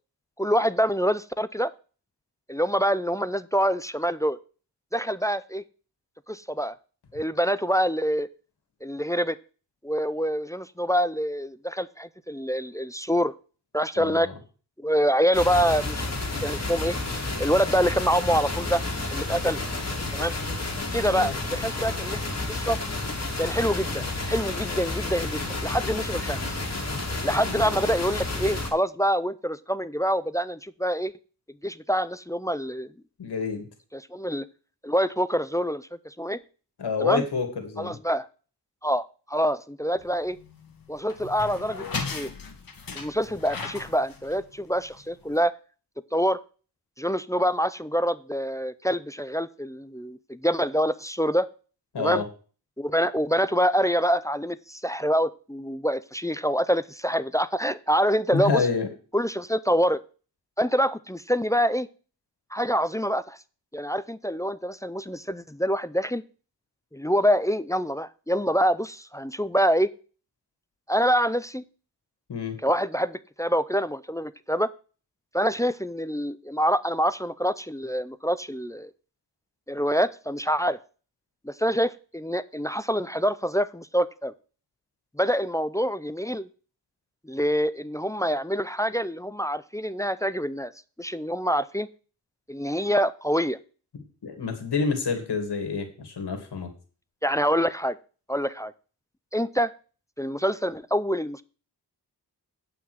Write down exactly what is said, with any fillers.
كل واحد بقى من ولاد ستارك ده اللي هم بقى اللي هم الناس بتوع الشمال دول دخل بقى في ايه؟ في قصه بقى البناته بقى اللي اللي هربت وجون سنو بقى اللي دخل في حته السور راح اشتغل هناك وعياله بقى كان اسمهم ايه؟ الولد بقى اللي كان مع امه على طول ده اللي اتقتل تمام كده بقى دخلت بقى كملت القصه كان حلو جدا حلو جدا جدا جدا لحد الموسم الخامس لحد بقى ما بدا يقول لك ايه خلاص بقى وينتر از كامينج بقى وبدانا نشوف بقى ايه الجيش بتاع الناس اللي هم الجديد كان اسمهم الوايت ووكرز دول ولا مش فاكر اسمهم ايه اه وايت ووكرز خلاص بقى اه خلاص انت بدات بقى ايه وصلت لاعلى درجه تصوير المسلسل بقى فشيخ بقى انت بدات تشوف بقى الشخصيات كلها تتطور جون سنو بقى ما عادش مجرد كلب شغال في في الجبل ده ولا في السور ده تمام وبناته بقى اريا بقى اتعلمت السحر بقى وبقت فشيخه وقتلت السحر بتاعها عارف انت اللي هو بص كل الشخصيات اتطورت انت بقى كنت مستني بقى ايه حاجه عظيمه بقى تحصل يعني عارف انت اللي هو انت مثلا الموسم السادس ده الواحد داخل اللي هو بقى ايه يلا بقى يلا بقى بص هنشوف بقى ايه انا بقى عن نفسي مم. كواحد بحب الكتابه وكده انا مهتم بالكتابه فانا شايف ان المعر... انا ما اعرفش انا ما قراتش ما قراتش الروايات فمش عارف بس انا شايف ان ان حصل انحدار فظيع في مستوى الكتابه بدا الموضوع جميل لان هم يعملوا الحاجه اللي هم عارفين انها تعجب الناس مش ان هم عارفين ان هي قويه ما تديني مثال كده زي ايه عشان افهم يعني هقول لك حاجه هقول لك حاجه انت في المسلسل من اول المسلسل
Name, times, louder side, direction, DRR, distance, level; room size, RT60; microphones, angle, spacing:
voice 1, 0.4-1.7 2.5-4.4 4.9-5.6 6.3-6.7 7.1-8.3 8.8-9.4 9.8-13.3 13.7-14.3 14.8-16.0 16.4-17.0 17.4-18.8 19.1-19.6 20.1-20.3 20.9-22.2 22.5-22.8 23.4-26.4 27.2-31.1 31.6-32.9 33.9-34.5 34.8-36.4 37.0-37.2 37.8-38.3 38.8-40.4 40.9-42.3 43.0-45.5 46.1-46.4 47.0-51.5 52.0-52.2 52.8-58.7 59.1-60.0 60.6-61.9 62.5-63.4 63.7-66.2 66.9-69.9 70.9-71.6 72.6-74.7 75.3-78.9 79.7-80.8 81.4-84.3 85.2-86.5 87.2-90.7 91.0-91.9 92.5-93.6 97.2-98.0 98.3-98.7 99.3-99.7 100.2-101.4, equal, 10° left, 15 dB, 0.4 m, -26 dB
voice 2, 14.0-14.3 21.1-21.3 27.4-27.6 33.2-33.7 36.8-37.9 51.9-52.2 58.3-58.9 72.3-72.6 94.2-96.7, left 4 dB, 70° left, 5 dB, 2.7 m, -28 dB
Synthetic steam train, 15.3-28.7, left 2 dB, 35° left, 3.0 m, -31 dB
sound 1, 40.0-45.4, left 4 dB, 55° left, 1.8 m, -38 dB
9.3 x 5.9 x 6.3 m, 0.37 s
wide cardioid pair, 105°, 41 cm